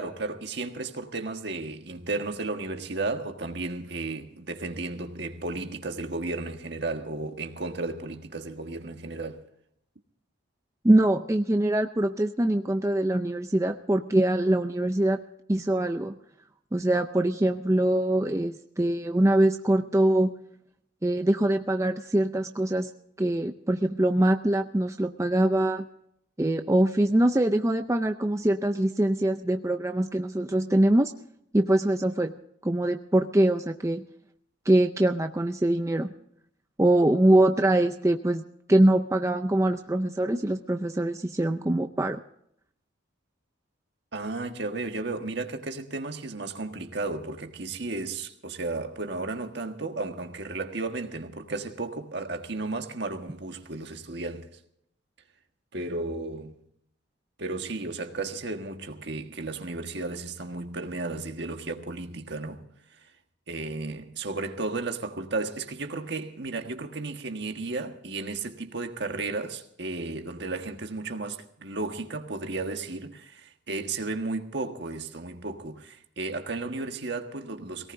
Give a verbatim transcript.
Claro, claro. ¿Y siempre es por temas de internos de la universidad o también eh, defendiendo eh, políticas del gobierno en general o en contra de políticas del gobierno en general? No, en general protestan en contra de la universidad porque a- la universidad hizo algo. O sea, por ejemplo, este, una vez cortó, eh, dejó de pagar ciertas cosas que, por ejemplo, MATLAB nos lo pagaba, eh, Office, no sé, dejó de pagar como ciertas licencias de programas que nosotros tenemos y pues eso fue como de por qué, o sea, que, qué, qué onda con ese dinero o u otra, este, pues que no pagaban como a los profesores y los profesores hicieron como paro. Ah, ya veo, ya veo. Mira que acá ese tema sí es más complicado, porque aquí sí es, o sea, bueno, ahora no tanto, aun- aunque relativamente, ¿no? Porque hace poco a- aquí nomás quemaron un bus, pues los estudiantes. Pero, pero sí, o sea, casi se ve mucho que, que las universidades están muy permeadas de ideología política, ¿no? Eh, sobre todo en las facultades. Es que yo creo que, mira, yo creo que en ingeniería y en este tipo de carreras, eh, donde la gente es mucho más lógica, podría decir, eh, se ve muy poco esto, muy poco. Eh, acá en la universidad, pues lo- los que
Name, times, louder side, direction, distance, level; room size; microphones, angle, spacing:
voice 1, 0.0-9.4 44.1-54.6 55.7-56.6 57.4-62.7 63.5-77.9, right 3 dB, 55° right, 1.6 m, -34 dB
voice 2, 10.8-15.2 15.5-16.1 16.7-20.3 21.0-22.9 23.2-25.9 26.4-31.1 31.5-32.3 32.6-34.0 34.7-36.1 36.8-38.4 38.7-42.2, right 1 dB, 15° right, 0.5 m, -23 dB
23.0 x 18.0 x 2.7 m
head